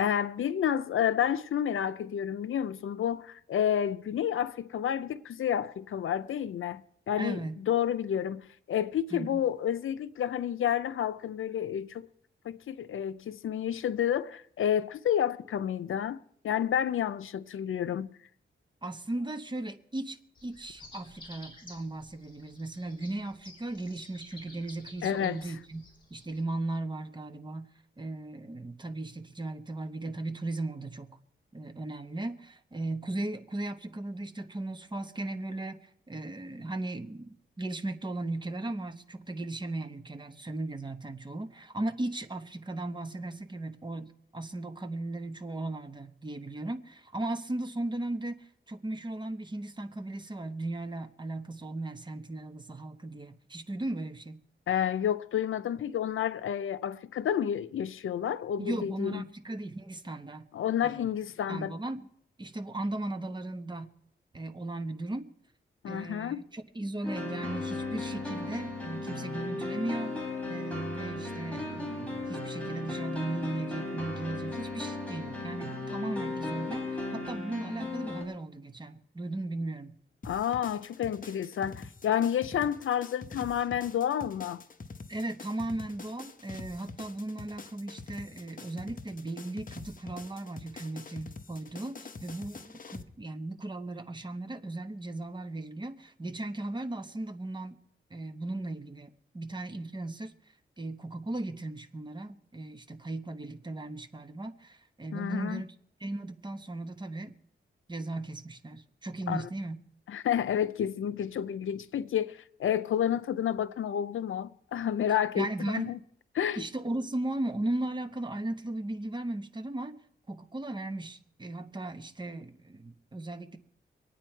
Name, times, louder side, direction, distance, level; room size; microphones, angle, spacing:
voice 1, 0.0-12.1 12.4-16.2 16.4-18.1 25.0-25.4 54.7-59.2 60.5-61.7 65.8-66.4 80.2-84.6 105.1-105.6 109.3-109.4 110.1-116.0 116.3-116.6, left 9 dB, 80° left, 0.6 m, -30 dB
voice 2, 7.2-7.6 9.1-9.5 18.8-27.7 28.0-31.2 31.5-54.4 58.6-60.5 60.8-61.1 61.5-62.1 62.4-63.9 64.3-65.3 65.9-70.1 70.5-79.9 85.1-97.8 98.1-100.3 100.8-105.7 106.0-107.4 107.9-109.8 115.4-115.9 116.5-120.0 120.3-123.6, right 2 dB, 20° right, 1.0 m, -37 dB
sound 1, 20.3-26.4, left 2 dB, 25° left, 4.4 m, -52 dB
sound 2, 67.0-78.2, left 2 dB, 5° left, 4.2 m, -36 dB
sound 3, 80.2-93.0, left 4 dB, 40° left, 1.0 m, -45 dB
25.0 x 9.2 x 4.5 m
wide cardioid pair, 100°, 21 cm